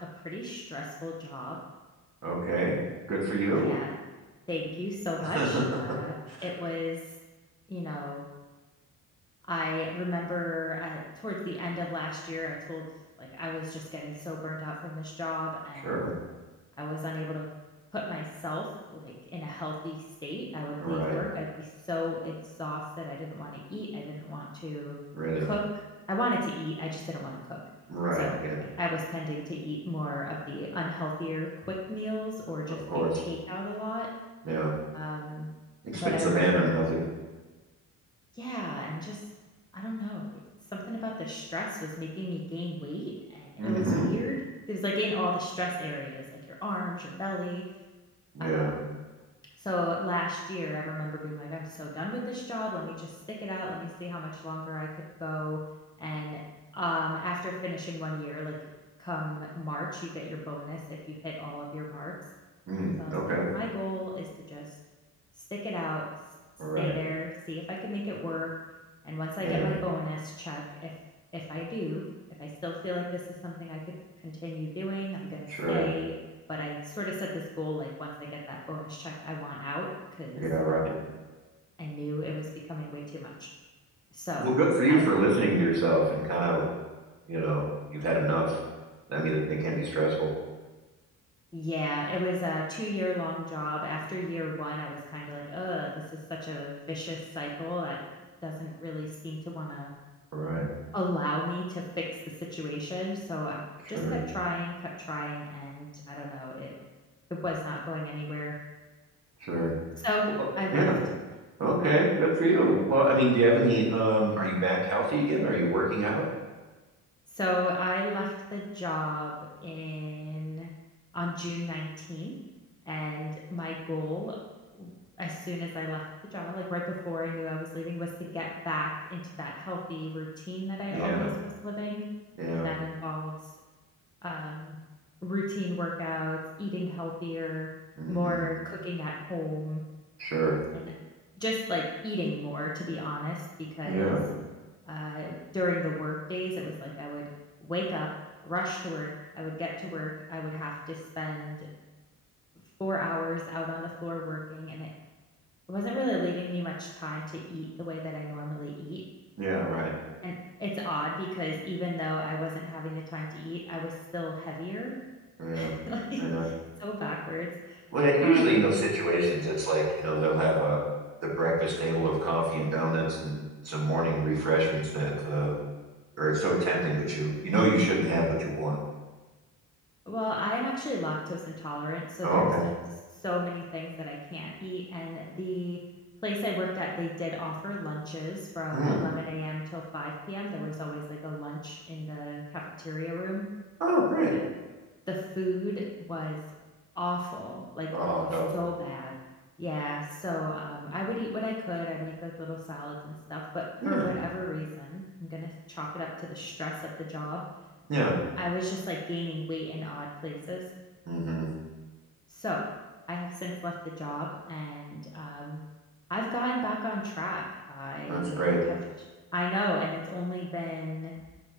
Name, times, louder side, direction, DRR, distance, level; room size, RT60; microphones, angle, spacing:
voice 1, 0.1-1.6 3.6-3.9 4.5-6.2 6.4-7.0 7.7-8.2 9.5-12.8 13.2-16.1 16.8-17.5 17.9-24.9 25.4-25.6 26.1-27.6 28.2-34.1 34.9-35.5 36.0-36.7 38.3-39.2 39.7-40.4 40.7-44.4 44.7-47.6 48.4-48.8 49.6-54.9 55.2-55.6 56.0-56.4 56.7-58.6 59.0-62.1 63.0-63.1 63.5-64.7 65.5-66.1 66.8-68.5 69.0-70.9 71.3-72.0 72.4-73.8 74.2-76.1 76.5-80.4 81.8-83.5 84.1-84.5 84.9-85.0 91.5-96.0 96.3-98.0 98.4-99.9 100.9-103.6 103.9-106.7 107.3-108.5 110.0-110.3 110.6-110.9 117.3-119.4 119.6-120.7 121.1-122.3 122.9-124.4 124.7-124.9 125.2-126.0 126.3-132.0 132.5-133.3 134.2-134.8 135.2-137.7 138.1-139.8 140.7-140.9 141.4-144.2 144.9-147.3 147.6-148.1 148.4-149.1 149.3-151.6 152.8-154.9 155.7-159.0 160.2-164.9 165.5-166.5 166.8-167.8 168.2-168.5 180.1-182.5 183.2-185.8 186.2-193.4 194.3-194.4 195.1-196.4 197.0-197.9 198.5-199.1 199.6-207.4 208.4-210.7 212.3-212.7 213.1-215.6 216.1-218.8 219.3-221.2, left 1 dB, 10° left, -3 dB, 0.8 m, -34 dB
voice 2, 2.2-2.8 3.1-3.7 5.2-5.6 6.3-6.4 15.8-16.1 20.8-21.2 25.1-25.5 27.9-28.3 32.9-33.2 34.4-34.7 35.9-36.9 43.6-44.1 48.3-48.7 62.7-63.5 66.6-66.9 69.4-69.7 75.5-75.9 80.4-80.8 84.4-86.6 87.3-87.7 87.9-88.6 89.1-90.3 100.3-100.6 103.9-104.2 109.4-109.7 110.7-111.0 111.6-116.2 130.9-131.3 132.4-132.7 138.0-138.4 140.2-140.6 143.8-144.2 159.4-159.9 165.4-165.7 166.2-166.4 167.9-170.8 171.2-175.6 176.2-178.8 182.2-182.6 188.7-189.0 193.8-194.3 197.9-198.5 203.8-204.1 207.9-208.1 211.1-211.5 218.1-218.6, right 2 dB, 50° right, -4 dB, 2.0 m, -26 dB
6.5 x 4.8 x 3.3 m, 1.2 s
cardioid pair, 115°, 33 cm